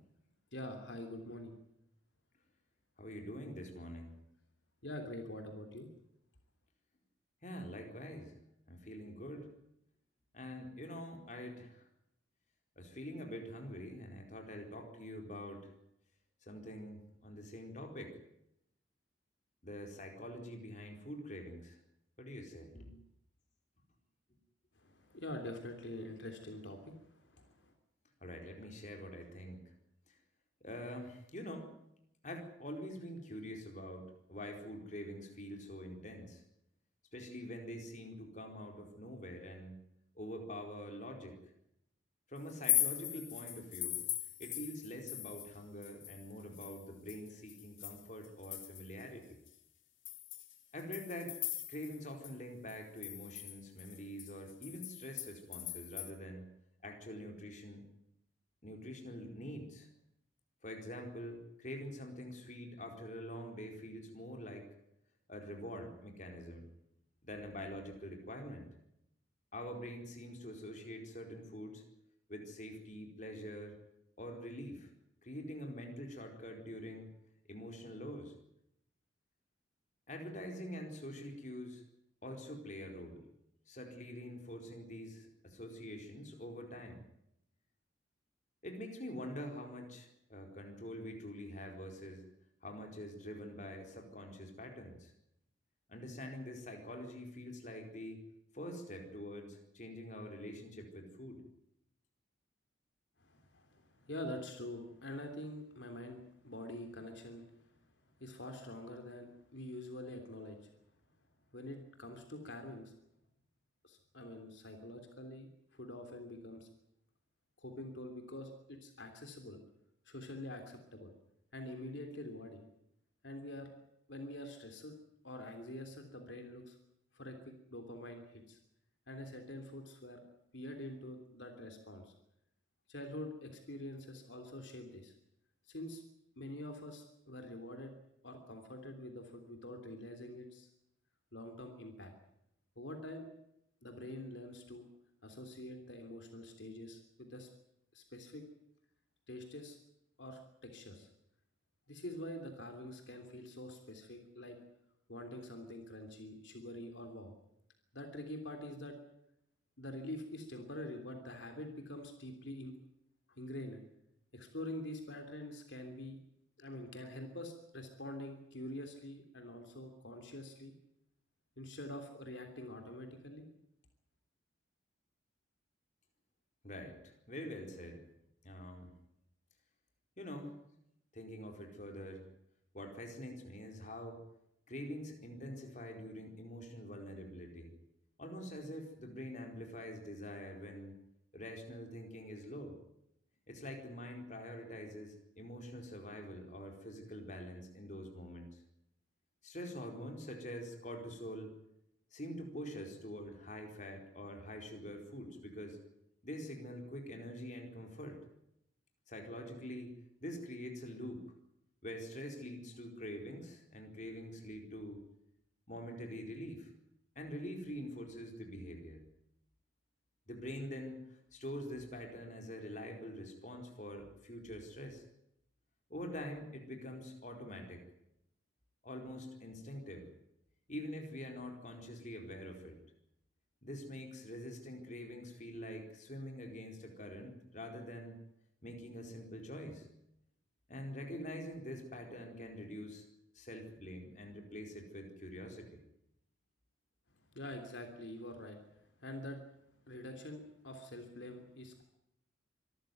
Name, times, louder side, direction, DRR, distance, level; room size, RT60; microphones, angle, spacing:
voice 1, 0.5-1.6 4.8-5.9 24.8-27.7 103.2-107.5 108.2-110.6 111.5-112.9 113.8-115.5 115.8-116.7 117.6-119.6 120.1-121.1 121.5-122.6 123.2-123.7 124.1-124.9 125.2-126.7 127.1-128.6 129.1-130.2 130.5-132.1 132.9-135.1 135.7-136.0 136.4-137.9 138.2-140.7 141.3-142.1 142.8-143.3 143.8-144.8 145.2-147.5 147.9-148.4 149.3-149.8 150.2-151.1 151.9-154.5 155.1-157.3 157.9-159.0 159.8-162.7 163.4-163.8 164.3-166.2 166.6-170.7 171.6-173.4 247.3-248.6 249.0-249.4 249.9-251.8, left 1 dB, 70° left, 5 dB, 3.3 m, -46 dB
voice 2, 3.0-4.1 7.4-8.4 8.7-9.5 10.3-11.9 12.8-15.7 16.4-18.2 19.6-21.8 22.2-23.1 28.2-29.6 30.6-31.7 32.2-36.4 37.1-39.8 40.1-41.4 42.3-44.0 44.4-49.4 50.7-51.3 51.7-56.4 56.8-57.8 58.6-59.9 60.6-64.7 65.3-66.7 67.2-68.7 69.5-71.8 72.3-73.8 74.2-74.9 75.2-77.1 77.5-78.3 80.1-81.8 82.2-83.3 83.7-87.0 88.6-92.2 92.6-95.1 95.9-98.2 98.5-101.4 176.6-178.0 178.4-178.9 180.2-180.6 181.1-182.2 182.7-184.2 184.7-187.7 188.2-191.0 191.3-192.7 193.5-198.6 199.4-201.5 202.1-205.8 206.2-208.2 209.1-209.9 210.2-211.2 211.8-215.0 215.7-216.7 217.1-219.0 220.3-225.0 225.9-227.8 228.8-230.1 230.7-232.8 233.6-238.2 238.6-239.9 240.7-243.0 243.3-245.8, equal, 40° left, 3 dB, 4.5 m, -46 dB
sound 1, 42.5-45.6 45.8-49.0 49.5-49.6 50.1-52.0 52.2-52.3 52.7-56.1, left 14 dB, 85° left, 2.6 m, -39 dB
25.5 x 14.0 x 9.4 m, 0.77 s
head